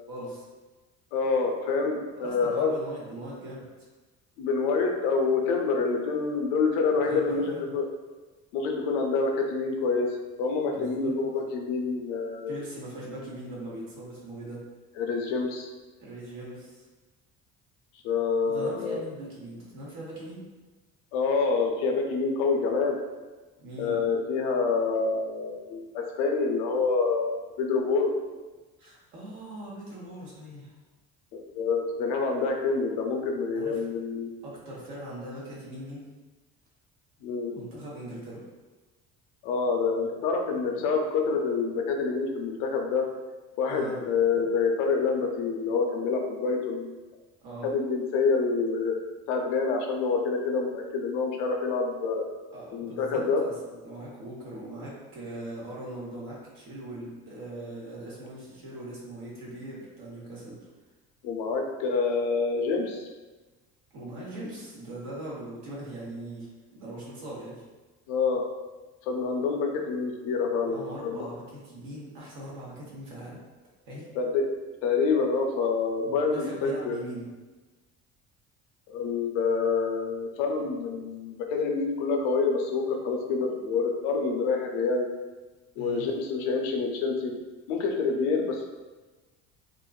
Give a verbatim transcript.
خالص. اه فاهم. اصلا آه، بحب غصب. الوايت الوايت جامد. بين وايت او تمبر، الاثنين دول الفرقه الوحيده اللي ايوه ممكن ايوه. تكون ممكن تكون عندها باكات يمين كويسه، فهم محتاجين بالظبط. يجيبوا باك يمين. آه، تشيلسي ما فيهاش باك يمين لما بيتصاب، اسمه ايه ده؟ ريس جيمس. ريس جيمس. ف توتنهام فيها مين باك يمين؟ توتنهام فيها باك يمين؟ اه فيها باك يمين قوي كمان. مين؟ آه، فيها اسباني اللي هو بيدرو بورو. اه بيترو بورو صحيح. آه، توتنهام عندها كلمة ده ممكن من يعني عارف من اكتر فرقة عندها باكات يمين مين؟ من- منتخب انجلترا. اه ده تعرف ان بسبب كثرة الباكات اليمين في المنتخب ده، واحد اه آه، زي طارق لمتي اللي هو كان بيلعب في برايتون خد اه الجنسية ال- بتاعت غانا، عشان هو كده كده متأكد إن هو مش هيعرف يلعب في آه، المنتخب بالظبط. ده. اصل معاك ووكر ومعاك آه، ارنولد ومعاك تشيلويل، آه اسمه ايه؟ مش تشيلويل، اسمه ايه؟ تريبير بتاع نيوكاسل. ومعاك آه، جيمس. ومعاك جيمس، ده ده ده وكمان يعني ده لو مش متصاب يعني. اه فمن عندهم باكات يمين كتيرة فعلا. معاهم اربع باكات يمين، احسن اربع باكات يمين في العالم. تخيل. فتق- تقريبا اه فبايرن ومدافع محتاج بيلعب يمين. ال- فعلا الباكات اليمين كلها قوية، بس ووكر خلاص كده، وارنولد رايح الريال، امم. وجيمس مش هيمشي من تشيلسي. ممكن تريبير بس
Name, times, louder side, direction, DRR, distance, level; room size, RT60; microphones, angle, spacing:
voice 1, 0.1-0.4 2.1-3.7 6.9-7.7 10.6-11.1 12.5-14.6 16.0-16.8 18.5-20.5 23.6-24.0 28.8-30.7 33.6-33.8 34.4-36.1 37.5-38.4 40.6-40.9 43.7-44.0 47.4-47.7 52.5-60.7 63.9-67.6 70.6-73.4 73.9-74.1 76.1-77.2 85.8-86.1, right 1 dB, 80° right, -5 dB, 1.0 m, -41 dB
voice 2, 1.1-2.7 4.4-7.9 8.5-10.1 10.4-12.6 15.0-15.7 18.0-19.0 21.1-23.0 23.8-28.1 31.6-34.3 37.2-37.5 39.4-43.1 43.6-46.9 47.6-52.2 52.7-53.4 61.2-63.1 68.1-68.4 69.0-71.3 74.1-74.5 74.8-77.0 78.9-85.1 85.8-87.4 87.7-88.7, left 4 dB, 90° left, 2 dB, 0.5 m, -27 dB
2.5 x 2.2 x 2.2 m, 1.2 s
supercardioid pair, 75°, 36 cm